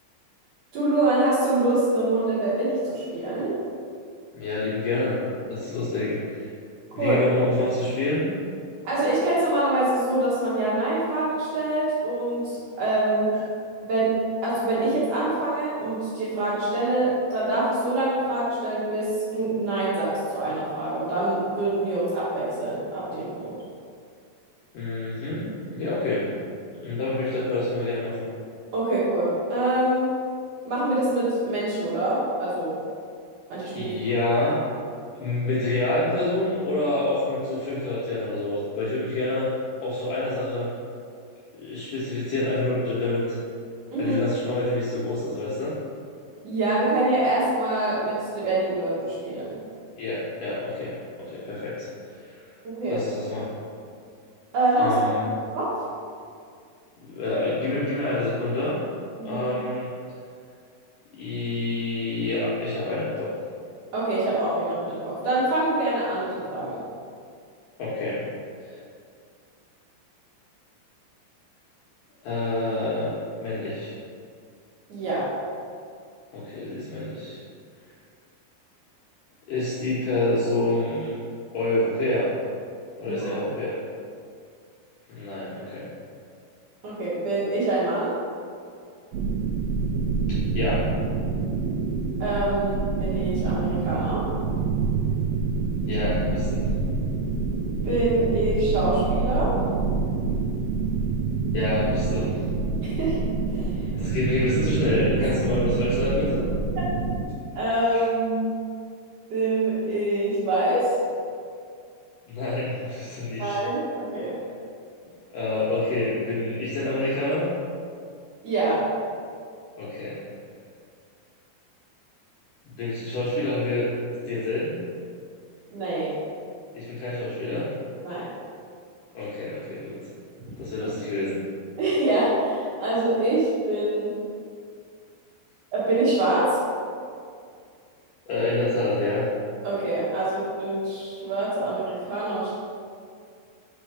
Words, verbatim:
Du, Luan, hast du Lust, eine Runde Wer bin ich zu spielen? Ja, lieben gerne. Lass loslegen. Wie Cool. genau formst du das Spiel? Also ich kenne es normalerweise so, dass man Ja-Nein-Fragen stellt und ähm, wenn, also wenn ich jetzt anfange und dir Fragen stelle, dann darf ich so lange Fragen stellen, bis du Nein sagst zu einer Frage und dann würden wir uns abwechseln ab dem Punkt. Mhm. Ja, okay. Und dann würde ich das, das immer gerne machen. Okay, cool. Ähm, machen wir das mit Menschen, oder? Also manche Stufen. Ja, mit realen Personen oder auch mit so Filmcharakteren oder sowas. Weil ich würde mich gerne auf so eine Sache spezifizieren, einfach nur d- damit, weil die Mhm. ganze Spanne für mich so groß ist, weißt du? Ja, wir können ja erstmal mit lebendigen Leuten spielen. Ja, ja, okay. Okay, perfekt. Okay. Lass uns das machen. Äh, hast du jemanden Ähm, im Kopf? äh, gib mir, gib mir eine Sekunde. Mhm. Ähm, ja, ich habe einen im Kopf. Okay, ich habe auch jemanden im Kopf. Dann fang du gerne an mit den Fragen. Okay. Äh, männlich. Ja. Okay, sie ist männlich. Ist die Person Europäer? Oder ist er Nein. Europäer? Nein, okay. Okay, bin ich ein Mann? Ja, Ähm, bin ich Amerikaner? ja, bist du. Bin ich Schauspieler? Ja, bist du. Das geht mir ein bisschen zu schnell. Kannst du mal was falsch sagen, bitte? Ähm, bin ich weiß? Nein, bist du nicht. Nein. Okay. Äh, okay, bin ich denn Amerikaner? Ja. Okay. Bin ich ein Schauspieler? Haben wir denselben? Nee. Ich bin kein Schauspieler? Nein. Okay, okay, gut. Das wäre lustig gewesen. Ja. Also ich bin. Äh, bin ich schwarz? Äh, in der Tat, ja. Okay, also ich bin schwarzer Amerikaner.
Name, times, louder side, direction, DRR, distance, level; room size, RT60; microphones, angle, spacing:
voice 1, 0.7-3.5 7.0-7.2 8.8-13.3 13.8-14.1 14.4-23.5 28.7-30.1 30.6-32.8 33.5-33.9 43.9-44.2 46.4-49.6 52.6-53.0 54.5-55.0 55.5-55.7 59.2-59.4 63.9-66.8 74.9-75.3 83.1-83.4 86.8-88.1 92.2-94.2 97.8-99.5 102.8-103.2 103.5-103.8 107.6-108.5 109.3-110.9 113.4-114.4 118.4-118.9 125.7-126.1 128.0-128.3 130.8-130.9 131.8-134.1 135.7-136.6 139.6-142.5, right 2 dB, 60° right, -9 dB, 2.4 m, -25 dB
voice 2, 4.3-5.2 5.5-6.5 6.9-8.3 24.7-26.3 26.8-28.3 33.7-34.6 35.2-39.5 39.8-40.7 41.6-43.2 44.0-45.8 50.0-52.4 52.9-53.5 54.8-55.4 57.0-58.8 59.2-59.9 61.1-63.3 67.8-68.3 68.6-68.8 72.2-73.1 73.4-73.9 76.3-77.4 79.5-81.2 81.5-82.3 83.0-83.7 85.1-85.9 90.5-90.9 95.9-96.7 101.5-102.4 104.0-106.5 107.9-108.0 112.3-113.6 115.3-117.5 119.8-120.2 122.7-123.9 124.2-124.8 126.7-127.7 129.1-129.9 130.6-131.4 138.3-139.3, left 2 dB, 70° left, -8 dB, 2.0 m, -27 dB
sound 1, 89.1-107.2, right 4 dB, 80° right, 2.1 m, -26 dB
5.7 x 4.4 x 4.7 m, 2.3 s
omnidirectional pair, 4.8 m